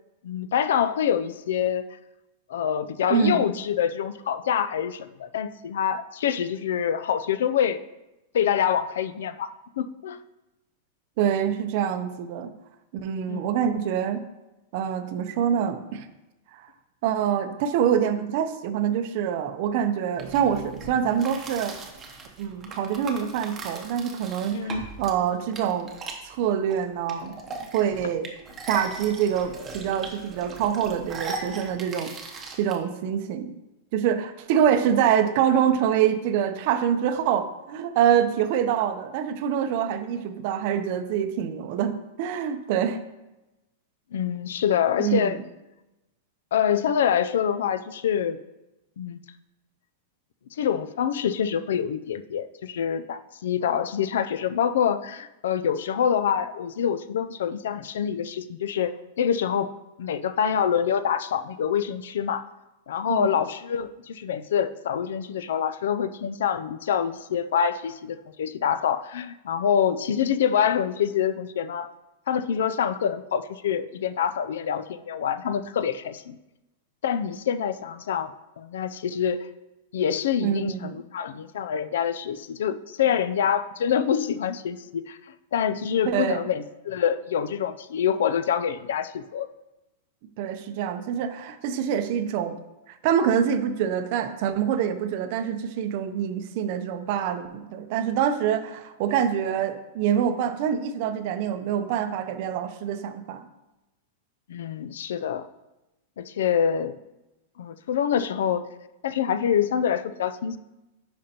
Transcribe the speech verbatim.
嗯，班上会有一些，呃，比较幼嗯。稚的这种吵架还是什么的，但其他确实就是好学生会被大家网开一面吧。对，是这样子的。嗯，我嗯。感觉，呃，怎么说呢？呃，但是我有点不太喜欢的就是，我感觉虽然我是虽然咱们都是嗯好学生的那个范畴，但是可能嗯。呃这种策略呢，会打击这个比较就是比较靠后的这个学生的这种这种心情。就是这个我也是在高中成为这个差生之后，呃体会到的。但是初中的时候还是意识不到，还是觉得自己挺牛的。对。嗯，是的，而且，嗯。呃，相对来说的话，就是，嗯，这种方式确实会有一点点，就是打击到这些差学生。包括，呃，有时候的话，我记得我初中的时候印象很深的一个事情，就是那个时候每个班要轮流打扫那个卫生区嘛，然后老嗯。师就是每次扫卫生区的时候，老师都会偏向于叫一些不爱学习的同学去打扫。然后其实这些不爱学习的同学呢，他们听说上课能跑出去一边打扫一边聊天一边玩，他们特别开心。但你现在想想，嗯那其实也是一定程度嗯。上影响了人家的学习。就虽然人家真的不喜欢学习，但就是不能每对。次有这种体力活都交给人家去做。对，是这样，就是这其实也是一种，他们可能自己不觉得，但咱们或者也不觉得，但是这是一种隐性的这种霸凌。对，但是当时我感觉也没有办，就算你意识到这点，你有没有办法改变老师的想法？嗯，是的，而且，呃，初中的时候，但是还是相对来说比较轻松。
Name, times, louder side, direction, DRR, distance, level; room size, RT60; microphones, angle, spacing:
voice 1, 0.2-1.9 2.5-7.8 8.3-10.2 13.3-13.6 24.5-24.9 44.1-45.4 46.5-48.4 49.0-49.2 50.6-62.5 62.9-71.9 72.3-76.4 77.0-79.5 79.9-85.2 85.5-89.5 104.5-105.5 106.2-107.0 107.6-108.6 109.0-110.6, left 8 dB, 80° left, 13 dB, 0.4 m, -26 dB
voice 2, 3.1-3.4 11.2-12.5 12.9-14.2 14.7-16.1 16.5-16.7 17.0-21.8 22.4-25.9 26.2-27.4 27.7-28.3 28.7-33.5 33.9-43.0 45.0-45.4 63.1-63.3 80.4-80.9 86.1-86.4 90.4-92.6 92.9-103.5, right 9 dB, 40° right, 9 dB, 0.6 m, -25 dB
sound 1, 20.2-32.8, right 3 dB, 15° right, 0.8 m, -39 dB
10.5 x 5.2 x 2.9 m, 0.99 s
supercardioid pair, 170°, 0 cm